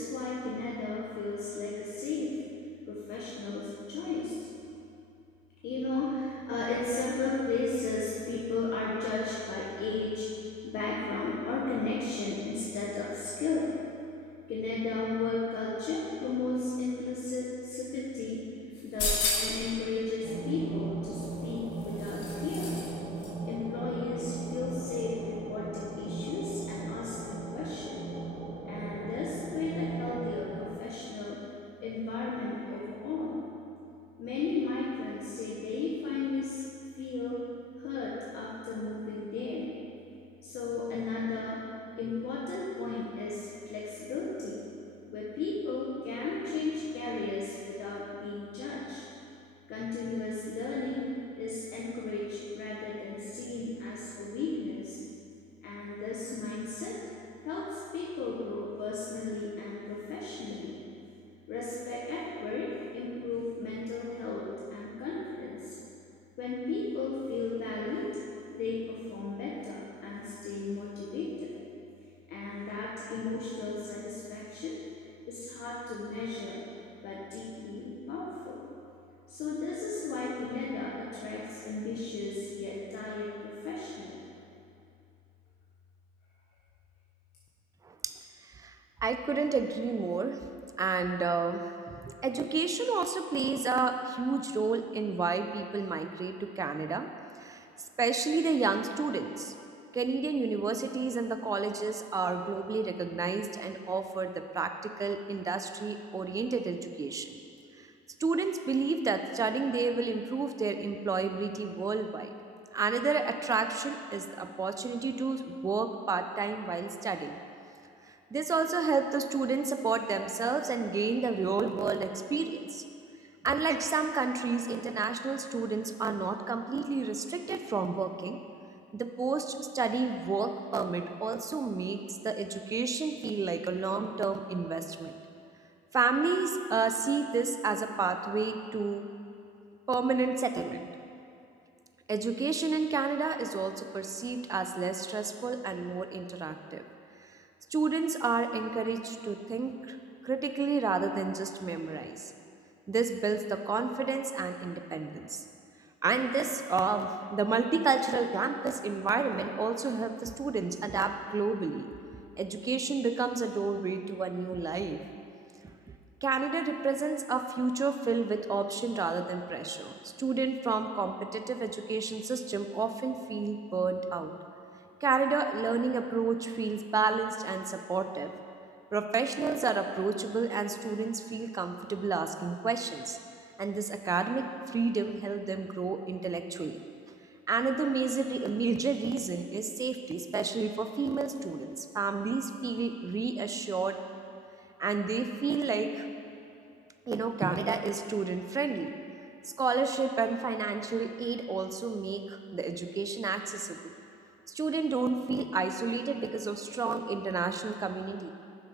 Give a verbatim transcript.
That's why Canada feels like a safe, professional choice. You know, uh, in several places, people are judged by age, background, or connection instead of skill. Canada work culture promotes inclusivity the, and encourages people to speak without fear. Employees feel safe reporting issues and asking questions, and this create a healthier professional environment overall. Many migrants say they finally s- feel heard after moving there. So, another important point is flexibility, where people can change careers without being judged. Continuous learning is encouraged rather than seen as a weakness, and this mindset helps people grow personally and professionally. Respect at work improve mental health and confidence. When people feel valued, they perform better and stay motivated. And that emotional satisfaction is hard to measure but deeply powerful. So, this is why Canada attracts ambitious yet tired professionals. I couldn't agree more. And uh, education also plays a huge role in why people migrate to Canada, especially the young students. Canadian universities and the colleges are globally recognized and offer the practical, industry oriented education. Students believe that studying there will improve their employability worldwide. Another attraction is the opportunity to work part time while studying. This also helps the students support themselves and gain the real world experience. Unlike some countries, international students are not completely restricted from working. The post study work permit also makes the education feel like a long term investment. Families uh, see this as a pathway to permanent settlement. Education in Canada is also perceived as less stressful and more interactive. Students are encouraged to think critically rather than just memorize. This builds the confidence and independence. And this, uh, the multicultural campus environment also helps the students adapt globally. Education becomes a doorway to a new life. Canada represents a future filled with option rather than pressure. Students from competitive education system often feel burnt out. Canada learning approach feels balanced and supportive. Professionals are approachable and students feel comfortable asking questions. And this academic freedom helps them grow intellectually. Another major, major reason is safety, especially for female students. Families feel reassured and they feel like you know Canada is student friendly. Scholarship and financial aid also make the education accessible. Students don't feel isolated because of strong international community.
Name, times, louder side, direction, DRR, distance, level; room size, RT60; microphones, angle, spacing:
voice 1, 0.0-2.3 2.9-4.5 5.6-10.3 10.6-13.7 14.5-18.4 18.8-22.8 23.5-28.0 28.7-31.4 31.8-33.4 34.2-36.6 36.9-37.4 37.8-39.7 40.4-41.6 42.0-44.6 45.1-49.0 49.7-51.1 51.4-55.0 55.6-57.0 57.4-60.8 61.5-65.7 66.4-68.1 68.5-71.5 72.3-74.8 75.3-76.6 77.0-78.7 79.3-84.2, left 3 dB, 70° left, -5 dB, 1.0 m, -35 dB
sound 1, 18.7-19.7 21.2-22.9 23.2-23.3, left 3 dB, 90° left, 1.5 m, -32 dB
sound 2, 20.2-30.7, right 3 dB, 40° right, 1.4 m, -38 dB
voice 2, 89.0-90.4 90.8-97.1 97.4-97.7 98.0-99.5 99.9-107.4 107.8-107.9 108.2-112.3 112.7-117.4 118.3-122.8 123.4-128.4 128.9-135.1 135.9-139.1 139.9-140.9 142.1-146.8 147.2-147.3 147.7-150.0 150.2-152.3 152.9-155.4 156.0-161.9 162.4-165.0 166.2-174.3 175.0-178.3 178.9-183.2 183.6-186.8 187.5-194.0 194.8-196.1 197.1-198.9 199.6-203.9 204.5-208.3, right 4 dB, 20° right, 9 dB, 0.4 m, -31 dB
6.8 x 5.8 x 4.5 m, 2.6 s
cardioid pair, 110°, 17 cm